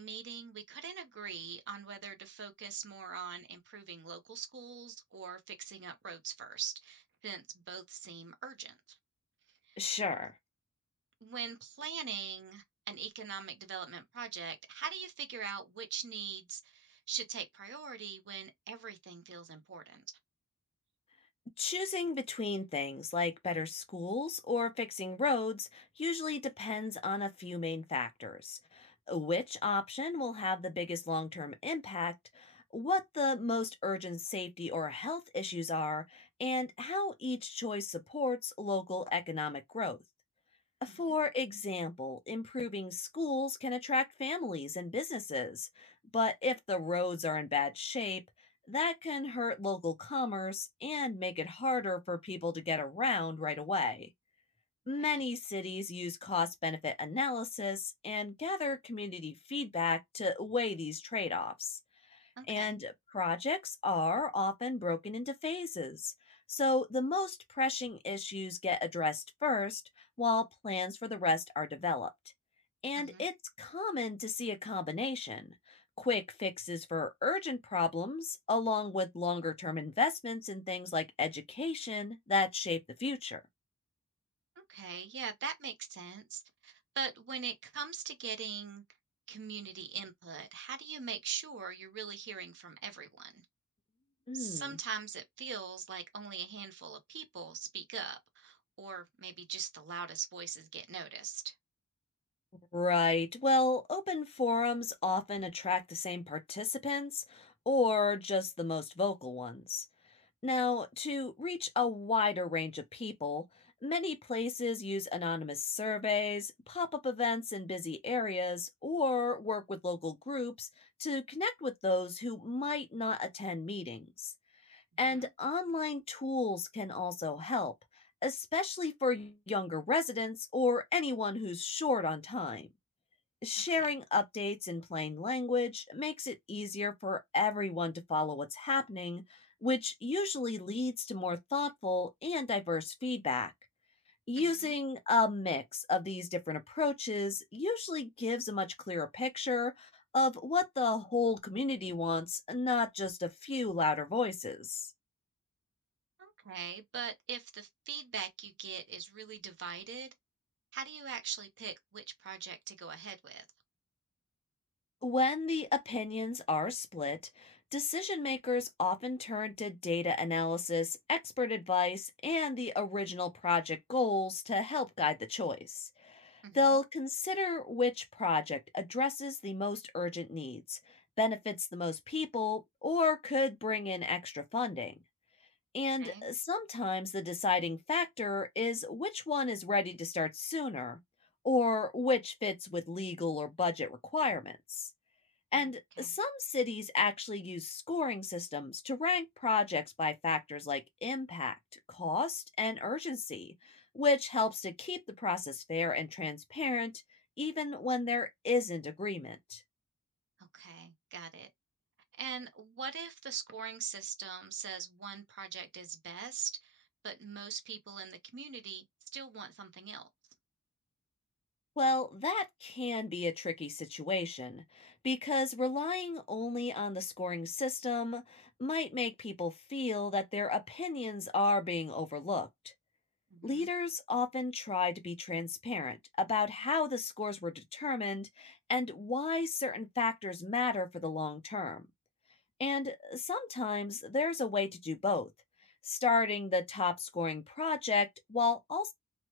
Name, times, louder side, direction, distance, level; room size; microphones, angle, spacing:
voice 1, 0.0-9.0 9.7-9.8 11.2-20.0 40.9-41.1 55.0-55.2 62.4-62.8 73.0-73.3 84.6-88.8 89.3-93.4 94.3-101.5 125.0-125.3 133.6-133.9 144.4-144.7 156.2-160.1 160.7-163.4 176.4-176.8 186.0-186.3 195.6-195.7 196.0-196.2 210.5-211.5 212.2-218.8 219.1-220.0 233.3-233.7, right 7 dB, 55° right, 0.6 m, -42 dB
voice 2, 9.8-10.3 21.6-40.0 40.8-48.2 48.7-54.1 54.9-61.8 62.5-66.1 66.5-69.8 70.2-72.1 72.8-73.3 73.6-75.5 76.0-83.4 94.3-94.7 102.7-109.8 110.4-113.4 113.8-120.7 121.0-124.3 124.7-127.7 128.2-132.7 133.4-139.2 139.6-143.5 144.3-154.9 165.0-180.8 181.2-184.9 185.7-191.0 191.4-194.9 195.5-201.6 201.9-203.5 203.9-206.9 207.4-209.6 221.8-232.5 233.4-241.8 242.6-245.3 245.9-248.9, left 3 dB, 25° left, 0.5 m, -33 dB
3.1 x 2.1 x 2.8 m
head